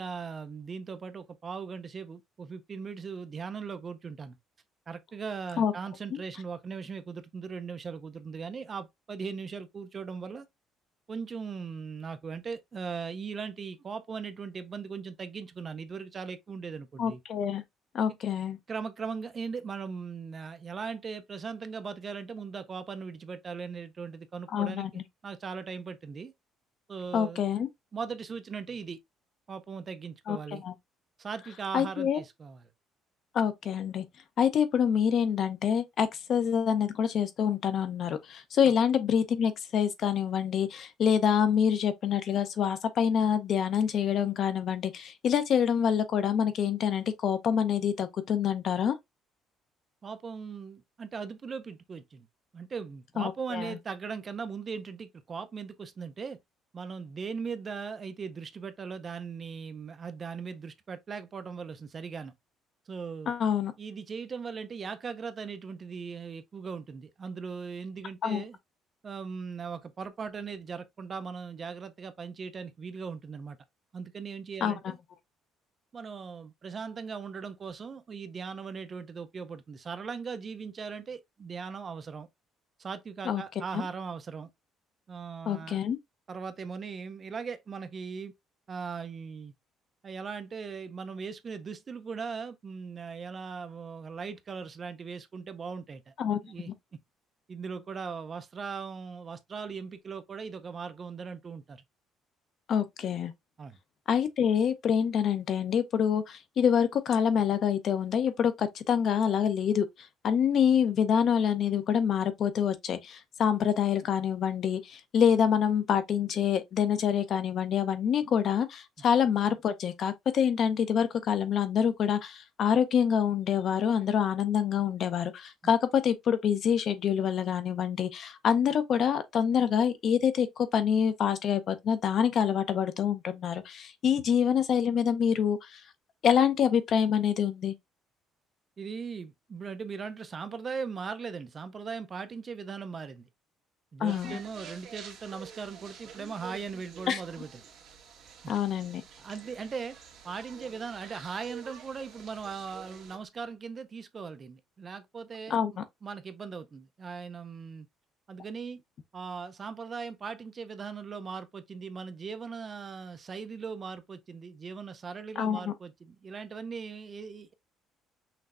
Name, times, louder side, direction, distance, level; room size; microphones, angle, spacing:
voice 1, 0.0-4.4 4.9-10.5 11.1-17.2 18.7-26.3 26.9-27.4 27.9-29.0 29.5-30.6 31.2-32.7 38.6-38.7 50.0-52.3 52.5-56.4 56.7-62.3 62.9-63.3 63.8-68.6 69.0-73.6 73.9-75.0 75.9-82.3 82.8-84.5 85.1-85.8 86.3-88.3 88.7-89.5 90.0-96.1 96.4-96.7 97.5-101.8 103.6-103.8 125.6-125.7 138.8-143.3 143.9-147.6 148.4-148.5 149.2-150.0 150.2-155.6 156.0-157.9 158.3-158.8 159.1-167.5, right 5 dB, 30° right, 0.5 m, -39 dB
voice 2, 17.0-17.6 17.9-18.6 24.5-24.9 27.1-27.7 30.3-30.7 31.7-32.2 33.3-34.0 34.4-49.0 53.2-53.8 63.3-63.7 68.2-68.4 74.6-74.8 83.2-83.4 83.7-83.8 85.5-86.0 96.2-96.4 96.7-96.8 102.7-103.3 104.1-109.9 110.2-135.8 136.2-137.7 144.0-144.4 147.1-147.2 148.5-149.0 155.5-155.8 165.4-165.7, left 8 dB, 45° left, 0.6 m, -26 dB
sound 1, 144.1-153.2, right 7 dB, 60° right, 1.4 m, -49 dB
5.8 x 3.2 x 2.5 m
cardioid pair, 165°, 0 cm